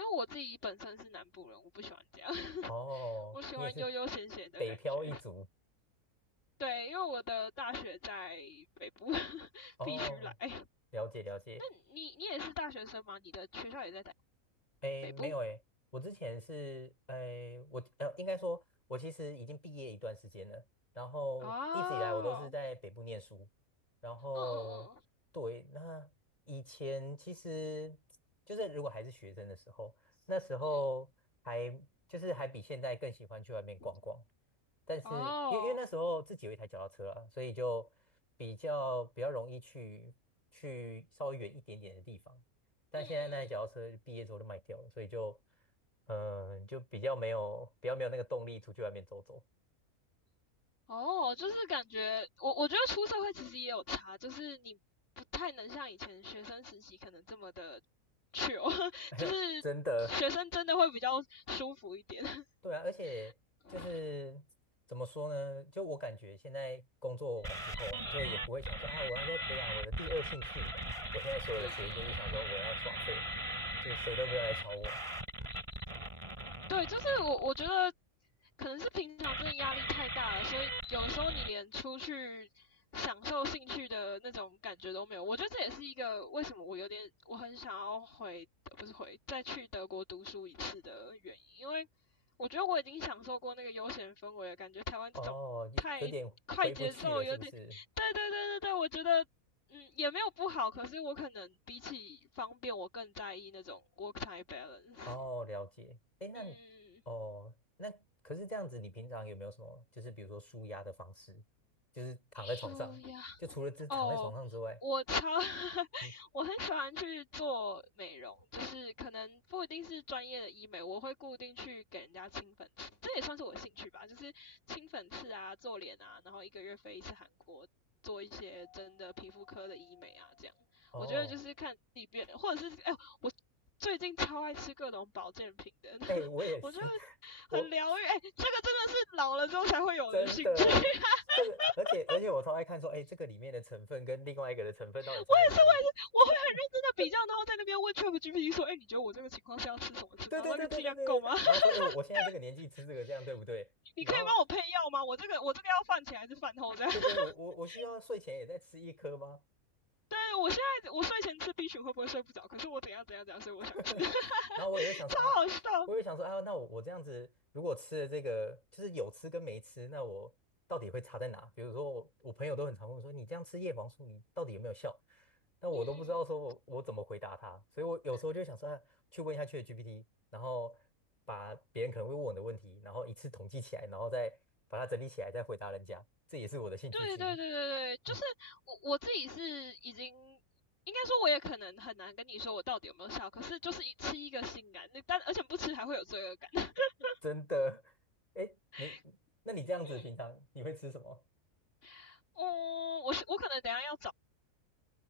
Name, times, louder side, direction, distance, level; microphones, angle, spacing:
voice 1, 0.0-2.7 3.3-4.6 5.1-5.2 6.6-10.6 11.6-14.0 15.0-15.3 21.4-22.5 24.3-24.9 35.1-35.8 43.0-43.3 50.9-54.8 55.2-57.8 58.3-59.6 60.1-62.4 63.7-63.9 71.6-72.4 76.7-77.9 78.6-82.5 82.9-88.4 88.8-91.9 92.4-95.3 95.8-96.1 96.5-99.2 99.7-105.2 106.4-106.7 112.4-113.4 113.9-114.3 114.8-127.7 128.0-130.5 131.0-133.3 133.8-135.5 135.8-136.1 136.4-142.2 145.0-152.3 154.0-157.3 157.7-157.8 160.1-165.9 175.7-175.8 186.9-190.4 190.9-197.2 198.7-199.0 199.9-200.0 201.8-204.1, left 4 dB, 55° left, 2.6 m, -36 dB
voice 2, 2.7-3.9 4.6-5.5 9.8-10.3 10.9-11.6 14.8-15.6 15.9-18.6 18.9-20.6 21.0-23.5 24.0-24.9 25.3-26.1 26.5-28.0 28.5-29.9 30.3-31.1 31.4-34.2 34.9-37.9 38.4-40.1 40.5-42.4 42.9-45.4 46.1-49.4 59.1-59.4 59.6-60.2 62.6-63.3 63.7-64.5 64.9-70.7 71.1-73.2 73.8-75.0 95.1-96.3 96.6-97.8 105.1-106.6 107.1-107.5 107.8-111.4 112.0-113.0 113.4-114.8 116.0-116.1 130.9-131.3 136.1-137.2 137.5-137.7 140.1-140.8 141.4-145.6 146.5-146.6 147.0-147.1 150.3-153.7 154.0-154.3 156.9-159.4 163.7-164.1 164.6-165.3 165.9-170.3 170.7-175.2 175.6-178.8 179.1-180.0 180.3-180.8 181.3-184.4 184.7-186.0 186.3-187.4 188.1-188.2 197.2-197.8 198.4-199.2 199.5-201.2, left 1 dB, 30° left, 5.5 m, -40 dB
sound 1, 67.4-77.7 79.2-81.5, right 1 dB, 20° right, 4.1 m, -39 dB
sound 2, 128.5-131.7 133.1-133.2, left 13 dB, 65° right, 6.4 m, -65 dB
omnidirectional pair, 1.5 m